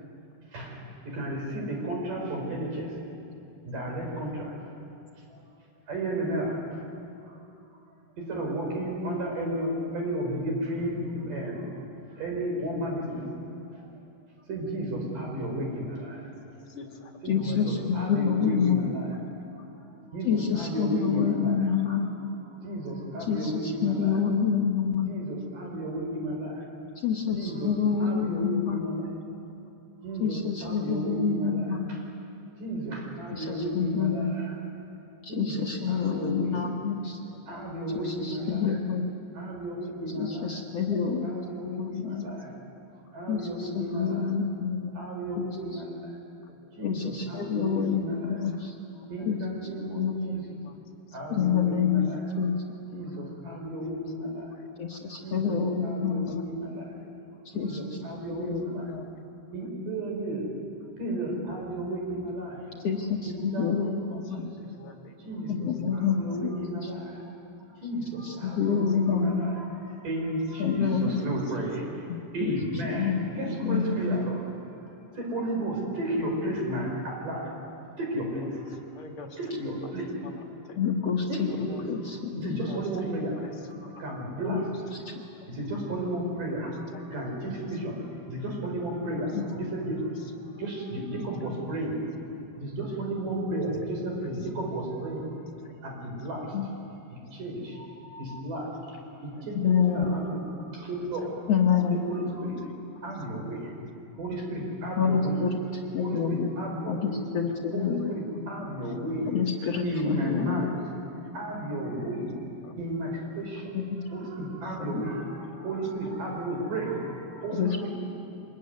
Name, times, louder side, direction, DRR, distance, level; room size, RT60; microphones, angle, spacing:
voice 1, 1.0-3.0 3.6-4.5 5.3-5.4 5.9-6.6 7.2-7.4 8.2-11.8 12.1-13.2 13.7-13.8 14.5-16.3 17.2-19.1 20.1-21.6 22.6-24.2 25.1-26.6 27.3-27.7 28.0-29.1 30.0-32.0 32.6-34.6 35.3-36.7 37.5-38.6 39.3-40.6 41.2-41.8 42.0-42.5 43.1-44.3 44.9-46.1 46.8-48.3 49.1-50.5 51.1-52.3 52.9-54.5 55.2-57.0 57.5-58.9 59.5-60.5 61.0-62.7 63.3-64.7 65.2-67.2 67.7-72.1 72.3-74.8 75.1-77.5 77.9-78.8 79.4-80.1 81.3-81.8 82.1-84.6 85.5-92.0 92.5-95.3 95.8-96.6 97.3-99.0 99.4-101.5 101.9-102.7 103.0-103.7 104.2-105.4 106.0-107.1 107.7-109.3 109.8-110.7 111.3-112.3 112.8-113.7 114.1-117.9, right 1 dB, 50° right, 0 dB, 6.3 m, -33 dB
voice 2, 16.7-18.1 18.5-18.6 19.6-19.7 23.0-23.1 29.6-29.7 37.5-37.7 39.5-39.8 43.1-43.2 46.4-46.9 49.0-49.3 50.6-50.8 51.1-51.3 53.1-53.2 54.9-55.2 61.1-61.2 64.7-65.2 71.5-71.6 78.4-78.6 78.9-79.6 80.2-81.2 81.5-81.8 82.7-83.5 83.8-84.0 85.4-85.5 86.9-87.1 95.6-95.7 99.3-99.4 100.8-100.9 101.2-101.3 103.5-103.8 109.3-110.2 112.0-112.1 112.6-112.8 115.5-115.6 117.4-117.5, left 1 dB, 40° left, 2 dB, 2.3 m, -47 dB
voice 3, 17.3-18.8 20.2-22.1 23.3-25.1 27.0-28.8 30.2-31.9 33.3-34.3 35.2-37.2 38.0-39.0 40.2-41.3 41.6-42.2 43.3-45.0 45.4-45.8 46.8-48.7 49.3-49.4 49.9-50.4 51.3-52.6 54.8-56.4 57.5-57.8 58.3-58.7 58.9-59.1 62.8-64.5 65.5-66.5 66.8-66.9 68.2-69.4 70.6-71.2 72.1-72.5 72.9-74.2 80.8-81.5 81.9-82.6 84.4-84.6 85.0-85.1 89.3-89.4 96.5-96.7 99.5-100.2 101.5-102.0 105.0-106.5 106.9-108.2 109.3-110.6 113.7-113.8 114.8-115.1 117.5-117.9, left 7 dB, 75° left, 1 dB, 1.4 m, -27 dB
25.0 x 21.0 x 9.6 m, 2.6 s
omnidirectional pair, 4.8 m